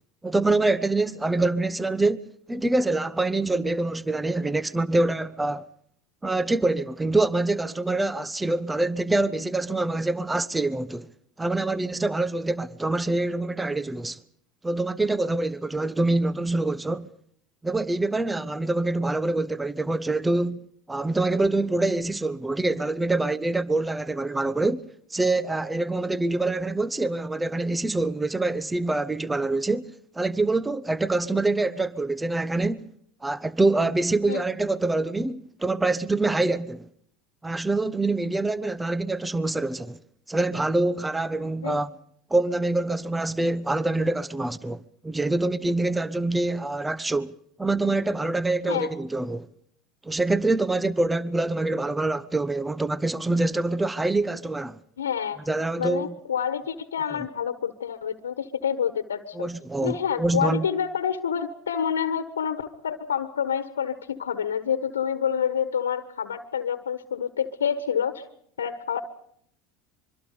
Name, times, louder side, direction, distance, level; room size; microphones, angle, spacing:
voice 1, 0.2-2.2 2.5-5.6 6.2-11.1 11.4-14.2 14.6-17.1 17.6-20.6 20.9-32.9 33.2-36.9 37.4-40.0 40.3-41.9 42.3-47.3 47.6-49.5 50.0-54.8 55.5-56.1 59.3-60.7, right 2 dB, 10° right, 1.0 m, -25 dB
voice 2, 55.0-55.4 55.8-59.5 59.8-68.2 68.6-69.0, left 8 dB, 90° left, 1.4 m, -28 dB
25.0 x 24.0 x 5.2 m
hypercardioid pair, 80°, 0 cm